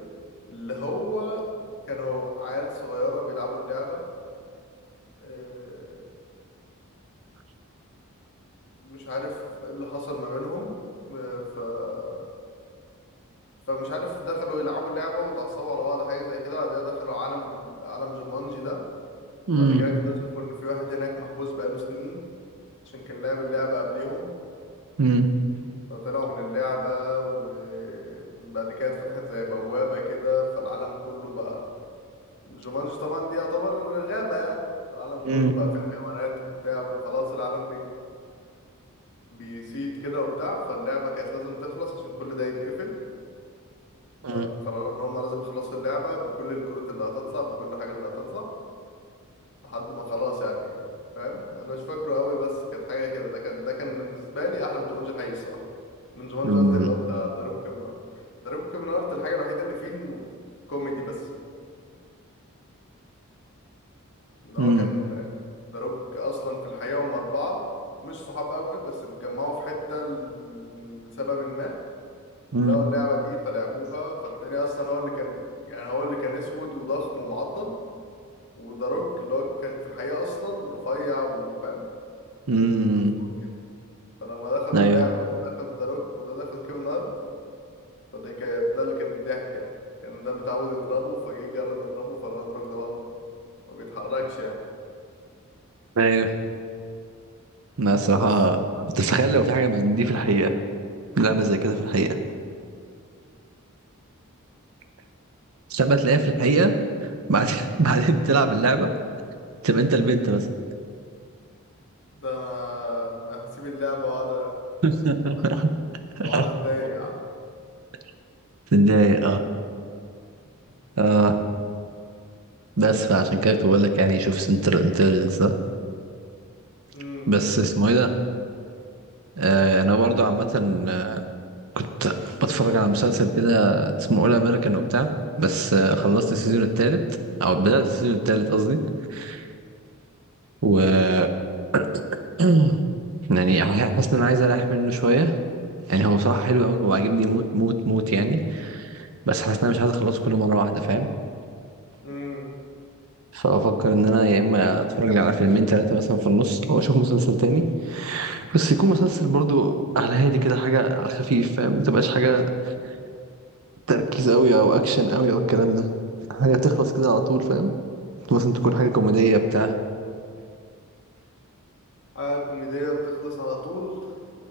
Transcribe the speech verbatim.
اللي هو كانوا عيال صغيرة بيلعبوا اللعبة، مش عارف اللي حصل ما بينهم، ف فمش عارف دخلوا يلعبوا لعبة وتعصبوا على بعض حاجة زي كده، بعد كده دخلوا عالم عالم جومانجي ده، بعد كده اكتشفوا إن في واحد هناك محبوس بقاله سنين عشان كان لعب اللعبة قبليهم، فطلعوا من اللعبة وبعد كده اتفتحت زي بوابة كده، فالعالم كله بقى جومانجي طبعا دي يعتبر غابة يعني، العالم كله بقى في الحيوانات وبتاع، وخلاص العالم بي بيزيد كده وبتاع، فاللعبة كانت لازم تخلص عشان كل ده يتقفل، قرروا إن هم لازم يخلصوا اللعبة بكل الكروت اللي هتطلع بكل حاجة اللي هتطلع لحد ما خلاص يعني، فاهم؟ أنا مش فاكره أوي بس كانت حاجة كده، ده كان ده كان بالنسبة لي أحلى من جومانجي حقيقي الصراحة، من جومانجي قصدي اللي هو بتاع ذا روك كاميرون. ذا روك كاميرون الحاجة الوحيدة اللي فيه كوميدي بس، إن هو كان ذا روك أصلا في الحقيقة هم أربعة مش صحاب أوي بس اتجمعوا في حتة لسبب ما، لقوا اللعبة دي فلعبوها، فالتاني أصلا هو اللي كان يعني هو اللي كان أسود وضخم ومعضل، وذا روك اللي هو كان في الحقيقة أصلا رفيع وفاهم مظبوط كده، فلما دخلوا ايوه اللعبة وده دخل ذا روك وده دخل كيفن هارت، فده كان ده اللي كان بيضحك يعني، كان ده متعود يضربه فجه يجرب يضربه فالراجل ده ما بيتحركش يعني. ايوه لا الصراحة تتخيل لو في حاجة من دي في الحقيقة، لعبة زي كده في الحقيقة، بس لما تلاقيها في الحقيقة بعد بعدين تلعب اللعبة تبقى انت البنت مثلا. ده أنا هسيب اللعبة وأقعد وأقعد أتضايق يعني. تتضايق اه اه بس فعشان كده كنت بقول لك يعني شوف سنتر انتليجنس ده، أمم. بس اسمه ايه ده؟ آه انا برضه عامة آه، كنت بتفرج على مسلسل كده اسمه اول امريكان وبتاع، بس آه، خلصت السيزون التالت او بدأت السيزون التالت قصدي، و يعني حاسس ان انا عايز اريح منه شوية، يعني هو صراحة حلو قوي وعاجبني موت موت موت يعني، بس حاسس ان انا مش عايز اخلصه كل مرة واحدة فاهم، أمم. فافكر ان انا يا اما اتفرج على فيلمين تلاتة مثلا في النص او اشوف مسلسل تاني، بس يكون مسلسل برضو على هادي كده، حاجة على خفيف فاهم، متبقاش حاجة تركيز أوي أو أكشن أوي أو الكلام ده، حاجة تخلص كده على طول فاهم، مثلا تكون حاجة كوميدية بتاع. حاجة كوميدية بتخلص على طول،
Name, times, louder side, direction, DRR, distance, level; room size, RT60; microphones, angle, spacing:
voice 1, 0.5-1.4 1.9-4.0 5.2-6.0 8.8-9.3 9.6-10.8 11.1-12.2 13.7-18.8 19.5-19.9 20.4-22.2 22.9-24.3 25.9-31.6 32.4-34.6 34.9-37.9 39.3-42.9 44.3-48.5 49.6-50.9 51.2-55.6 56.1-57.9 58.4-60.3 60.7-61.2 64.4-65.2 65.7-67.6 68.0-71.7 72.5-77.7 78.6-81.8 83.2-83.3 84.2-85.3 85.6-87.1 88.1-89.7 90.0-93.0 93.7-94.6 98.1-98.3 107.8-107.9 112.2-114.5 116.2-117.2 126.9-127.3 152.0-152.5 172.2-174.1, left 2 dB, 55° left, -1 dB, 1.7 m, -30 dB
voice 2, 19.5-19.8 25.0-25.3 35.2-35.5 44.2-44.5 56.4-56.9 64.6-64.9 72.5-72.8 82.5-83.1 84.7-85.0 96.0-96.3 97.8-98.6 98.9-100.5 101.2-102.1 105.7-106.7 107.3-108.9 109.6-110.4 114.8-115.7 116.2-116.5 118.7-119.4 121.0-121.4 122.8-125.5 127.3-128.1 129.4-131.2 131.8-135.1 135.4-137.0 137.4-138.8 139.1-139.4 140.6-141.3 141.7-142.0 142.4-142.8 143.3-145.3 145.9-148.9 149.2-151.1 153.3-162.5 163.9-165.9 166.3-167.7 168.3-169.8, right 2 dB, 75° right, 8 dB, 0.7 m, -21 dB
17.5 x 6.0 x 4.1 m, 2.3 s
head